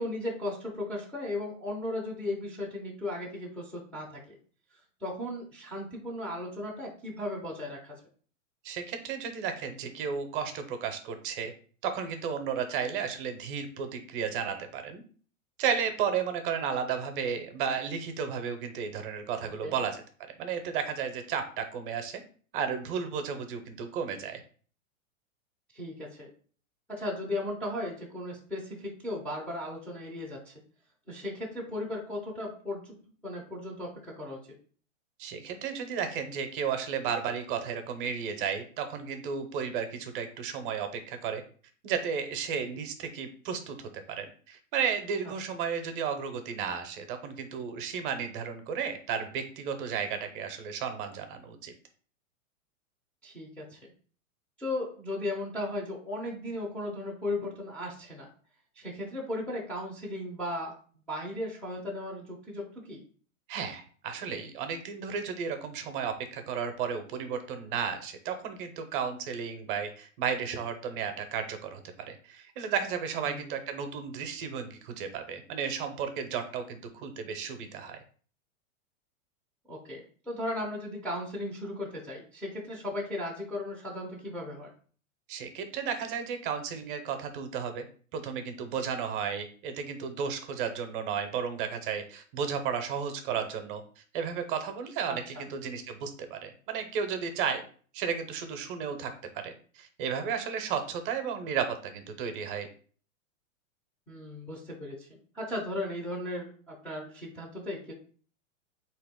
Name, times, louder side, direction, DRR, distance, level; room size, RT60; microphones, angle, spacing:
voice 1, 0.0-4.2 4.7-8.0 19.6-19.7 25.7-26.3 26.9-30.6 31.1-33.0 33.2-34.4 53.2-53.8 54.6-58.3 58.8-60.7 61.1-63.0 73.2-73.5 79.7-84.7 95.1-95.4 104.1-105.1 105.3-107.9, left 1 dB, 5° left, -6 dB, 0.4 m, -36 dB
voice 2, 8.6-11.5 11.8-15.0 15.6-20.0 20.4-22.2 22.5-24.4 35.2-41.4 41.8-51.7 63.5-78.0 85.3-87.8 88.1-97.6 97.9-102.7, right 7 dB, 40° right, 7 dB, 0.6 m, -33 dB
3.5 x 2.9 x 3.5 m, 0.44 s
hypercardioid pair, 140°, 41 cm